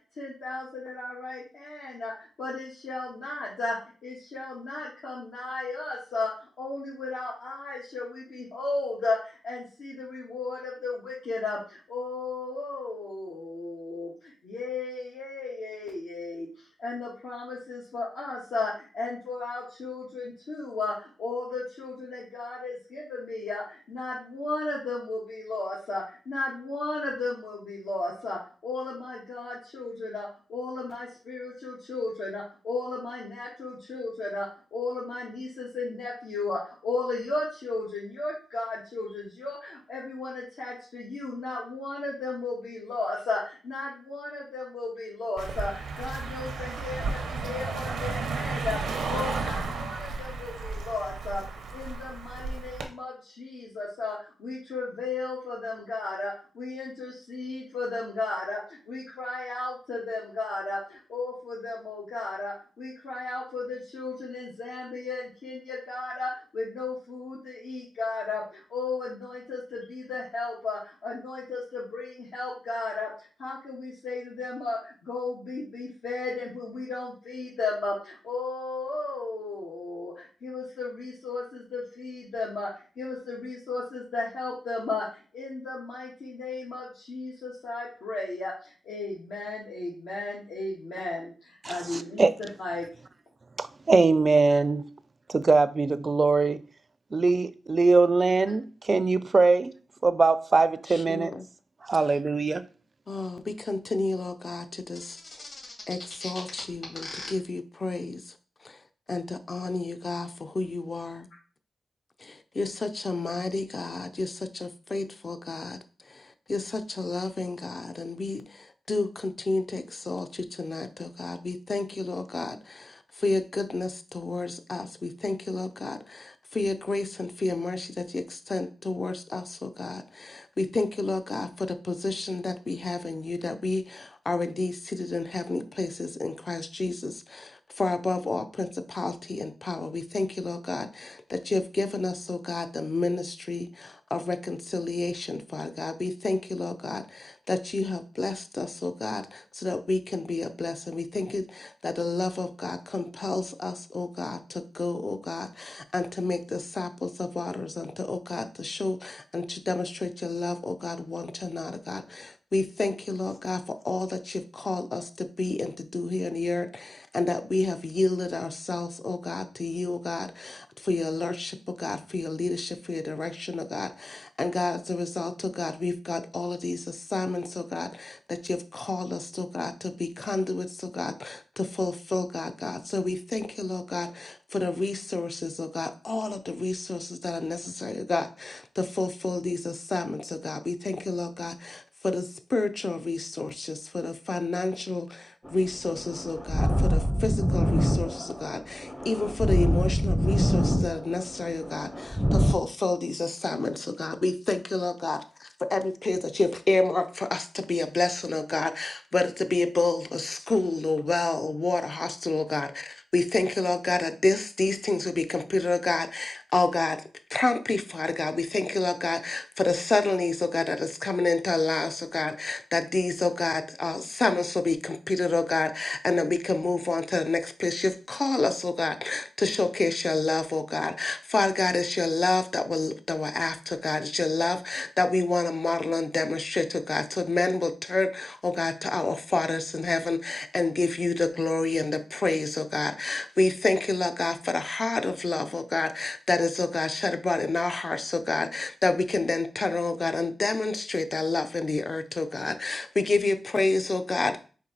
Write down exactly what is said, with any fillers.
ten thousand at our right hand, uh, but it shall not, uh, it shall not come nigh us. Uh, only with our eyes shall we behold uh, and see the reward of the wicked. Uh, oh, yea, yea, yea, yea. And the promises for us uh, and for our children too. Uh, all the children that God has given me, uh, not one of them will be lost. Uh, not one of them will be lost. Uh, all of my God children, uh, all of my spiritual children, uh, all of my natural children, uh, all of my nieces and nephews, uh, all of your children, your God children, your everyone attached to you, not one of them will be lost. Uh, not one of them will be lost. Uh, God knows the hair on their head. Uh, Uh, in the mighty name of Jesus, uh, we travail for them, God. Uh, we intercede for them, God. Uh, we cry out to them, God. Uh, oh, for them, oh God. Uh, we cry out for the children in Zambia and Kenya, God, uh, with no food to eat, God. Uh, oh, anoint us to be the helper. Anoint us to bring help, God. Uh, how can we say to them, uh, go be, be fed, and when we don't feed them? Uh, oh, give us the resources to feed them. Uh, give us the resources to help them. Uh, in the mighty name of Jesus, I pray. Uh, amen, amen, amen. I release the mic. Amen. To God be the glory. Le- Leo Lynn, can you pray for about five or ten Sure. minutes? Hallelujah. Oh, we continue, Lord God, to just exalt you and to give you praise and to honor you, God, for who you are. You're such a mighty God. You're such a faithful God. You're such a loving God. And we do continue to exalt you tonight, oh God. We thank you, Lord God, for your goodness towards us. We thank you, Lord God, for your grace and for your mercy that you extend towards us, oh God. We thank you, Lord God, for the position that we have in you, that we are indeed seated in heavenly places in Christ Jesus, far above all principality and power. We thank you, Lord God, that you have given us, oh God, the ministry of reconciliation, Father God. We thank you, Lord God, that you have blessed us, oh God, so that we can be a blessing. We thank you that the love of God compels us, oh God, to go, oh God, and to make disciples of others, and to, oh God, to show and to demonstrate your love, oh God, one to another, God. We thank you, Lord God, for all that you've called us to be and to do here on the earth, and that we have yielded ourselves, oh God, to you, oh God, for your lordship, oh God, for your leadership, for your direction, oh God. And God, as a result, oh God, we've got all of these assignments, oh God, that you've called us, oh God, to be conduits, oh God, to fulfill, God, God. So we thank you, Lord God, for the resources, oh God, all of the resources that are necessary, oh God, to fulfill these assignments, oh God. We thank you, Lord God, for the spiritual resources, for the financial resources, oh God, for the physical resources, oh God, even for the emotional resources that are necessary, oh God, to fulfill these assignments, oh God. We thank you, Lord God, for every place that you have earmarked for us to be a blessing, oh God, whether to be a build, a school, a well, a water, hospital, oh God. We thank you, Lord God, that this these things will be completed, oh God, oh God, promptly, Father God. We thank you, Lord God, for the suddenlies, oh God, that is coming into our lives, oh God, that these, oh God, uh, summons will be completed, oh God, and that we can move on to the next place. You've called us, oh God, to showcase your love, oh God. Father God, it's your love that we're, that we're after, God. It's your love that we want to model and demonstrate, oh God, so men will turn, oh God, to our fathers in heaven and give you the glory and the praise, oh God. We thank you, Lord God, for the heart of love, oh God, that is, oh God, shed abroad in our hearts, oh God, that we can then turn, oh God, and demonstrate that love in the earth, oh God. We give you praise, oh God,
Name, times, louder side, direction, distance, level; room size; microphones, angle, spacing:
voice 1, 0.2-3.8 4.0-16.5 16.8-34.5 34.7-51.4 51.7-85.0 85.3-92.9, left 3 dB, 85° left, 1.4 m, -34 dB
Car passing by, 45.4-52.9, right 4 dB, 90° right, 0.7 m, -33 dB
voice 2, 91.6-92.3 93.6-94.9 95.3-96.6 97.1-99.7 100.0-101.3 101.8-102.6, right 3 dB, 45° right, 0.4 m, -22 dB
voice 3, 101.1-101.4 103.1-105.2 105.9-108.2 109.1-111.3 112.2-115.8 116.5-118.4 118.9-137.5 137.8-217.0 217.3-254.4, left 3 dB, 45° left, 0.6 m, -29 dB
sound 1, 105.0-107.3, left 2 dB, 60° left, 2.3 m, -39 dB
sound 2, 195.4-202.5, equal, 5° left, 0.5 m, -25 dB
4.4 x 2.9 x 3.9 m
cardioid pair, 55°, 0 cm